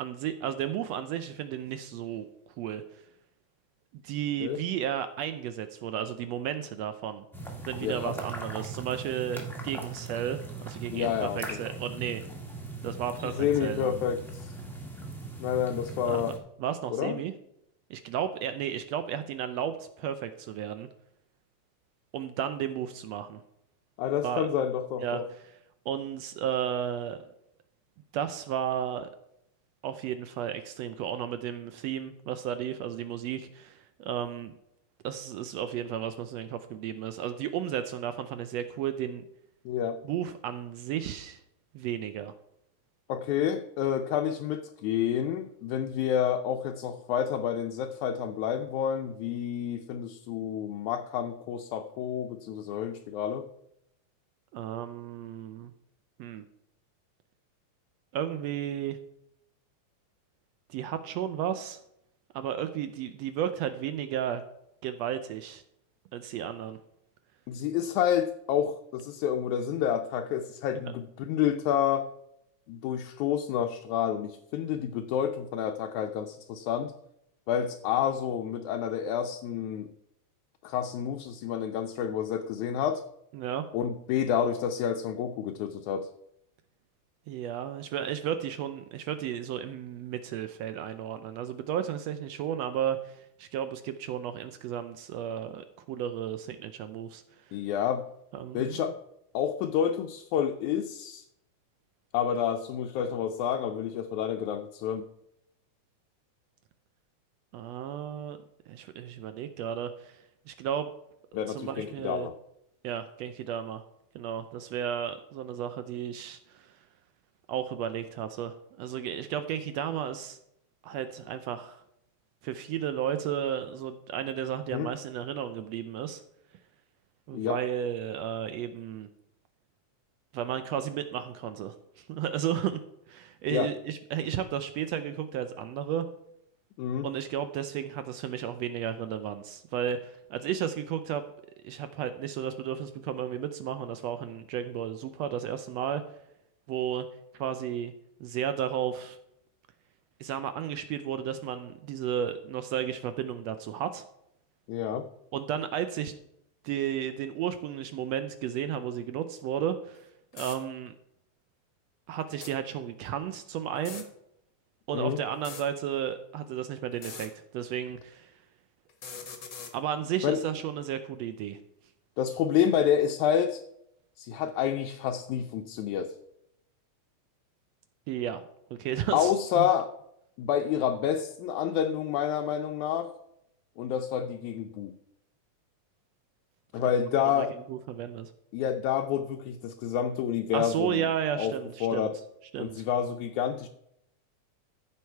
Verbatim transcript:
an sich, also der Move an sich, ich finde den nicht so cool. Die, okay. Wie er eingesetzt wurde, also die Momente davon, sind wieder ja. was anderes. Zum Beispiel gegen Cell, also gegen ja, Imperfect Cell. Okay. Und nee, das war Perfect Cell. Semi-Perfect. Nein, nein, das war... Ja, war es noch oder? Semi? Ich glaube, er, nee, ich glaub, er hat ihn erlaubt, Perfect zu werden, um dann den Move zu machen. Ah, das war, kann sein, doch, doch. Ja. Doch. Und äh, das war auf jeden Fall extrem cool. Auch noch mit dem Theme, was da lief, also die Musik. Ähm, das ist auf jeden Fall was, was mir in den Kopf geblieben ist. Also die Umsetzung davon fand ich sehr cool. Den ja. Move an sich weniger. Okay, äh, kann ich mitgehen. Wenn wir auch jetzt noch weiter bei den Z-Fightern bleiben wollen, wie findest du Makan Kosapo bzw. Höllenspirale? Ähm, hm. Irgendwie, die hat schon was, aber irgendwie, die, die wirkt halt weniger gewaltig als die anderen. Sie ist halt auch, das ist ja irgendwo der Sinn der Attacke, es ist halt ja. ein gebündelter, durchstoßener Strahl. Und ich finde die Bedeutung von der Attacke halt ganz interessant, weil es A so mit einer der ersten krassen Moves ist, die man in ganz Dragon Ball Z gesehen hat. Ja. Und B dadurch, dass sie halt Son Goku getötet hat. Ja, ich, ich würde die schon, ich würde die so im Mittelfeld einordnen. Also bedeutungstechnisch schon, aber ich glaube, es gibt schon noch insgesamt äh, coolere Signature-Moves. Ja, ähm, welcher auch bedeutungsvoll ist, aber dazu muss ich gleich noch was sagen, aber will ich erstmal deine Gedanken zu hören. Äh, ich ich überlege gerade, ich glaube zum Beispiel, Genki Dama. Ja, Genki Dama, genau, das wäre so eine Sache, die ich auch überlegt hatte. Also ich glaube, Genki Dama ist halt einfach für viele Leute so eine der Sachen, die mhm. am meisten in Erinnerung geblieben ist, ja. weil äh, eben, weil man quasi mitmachen konnte. Also ja. ich, ich, ich habe das später geguckt als andere mhm. und ich glaube, deswegen hat das für mich auch weniger Relevanz, weil als ich das geguckt habe, ich habe halt nicht so das Bedürfnis bekommen, irgendwie mitzumachen, und das war auch in Dragon Ball Super das erste Mal, wo quasi sehr darauf, ich sag mal, angespielt wurde, dass man diese nostalgische Verbindung dazu hat. Ja. Und dann, als ich die, den ursprünglichen Moment gesehen habe, wo sie genutzt wurde, ähm, hatte ich die halt schon gekannt zum einen, und mhm. auf der anderen Seite hatte das nicht mehr den Effekt. Deswegen, aber an sich Weil, ist das schon eine sehr coole Idee. Das Problem bei der ist halt, sie hat eigentlich fast nie funktioniert. Ja, okay. Das Außer bei ihrer besten Anwendung meiner Meinung nach, und das war die gegen Buu. Weil da, gegen Buu verwendet. Ja, da wurde wirklich das gesamte Universum Ach so, ja, ja, stimmt, stimmt, stimmt. Und sie war so gigantisch.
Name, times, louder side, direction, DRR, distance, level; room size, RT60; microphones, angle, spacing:
voice 1, 0.0-2.3 2.6-2.8 3.9-7.3 7.7-12.2 12.8-14.0 16.0-16.3 16.6-17.3 17.9-20.9 22.1-23.4 24.2-24.5 25.0-25.2 25.8-27.2 28.1-29.1 29.8-34.5 35.0-39.2 40.0-41.4 41.7-42.3 54.5-55.7 56.2-56.4 58.1-59.0 60.7-61.8 62.3-64.4 64.8-65.6 66.1-66.8 83.3-83.7 87.3-97.6 98.3-98.9 107.5-108.4 108.7-110.9 111.5-112.3 112.8-113.8 114.1-116.7 117.5-120.4 120.8-121.8 122.4-126.2 127.3-129.1 130.3-132.8 133.1-136.1 137.0-141.2 141.6-146.0 146.7-147.1 147.3-147.9 148.2-149.2 150.2-154.0 155.3-156.2 156.6-160.1 160.3-160.9 162.1-164.0 164.9-168.3 169.7-171.6 178.1-178.4 178.8-179.7 186.7-186.9 187.3-188.3 190.5-192.1 192.5-192.8, right 10 dB, 80° right, 11 dB, 1.5 m, -33 dB
sound 1, 7.3-16.4, right 2 dB, ahead, 0.4 m, -40 dB
voice 2, 7.8-8.1 10.9-11.6 13.2-14.5 15.4-16.3 16.9-17.2 24.0-25.3 39.7-40.0 43.1-53.5 67.5-72.1 72.7-76.9 77.5-79.9 80.6-83.0 83.7-86.1 97.5-98.1 98.5-99.0 99.3-101.3 102.1-105.0 111.3-112.3 124.7-124.9 127.3-127.6 133.5-133.7 136.8-137.1 154.7-155.1 164.9-165.2 170.2-170.4 172.2-173.6 174.2-176.2 179.1-179.9 180.4-183.1 183.8-185.0 186.7-187.5 188.5-191.1 191.4-191.5 191.8-192.1 192.6-193.7, left 9 dB, 80° left, 5 dB, 2.0 m, -29 dB
sound 2, 159.9-160.0 160.3-160.6 162.3-162.5 163.8-164.1 165.3-165.6 166.9-167.3 168.9-169.7, left 5 dB, 50° left, 1.6 m, -41 dB
14.5 x 6.2 x 4.6 m, 0.78 s
omnidirectional pair, 3.5 m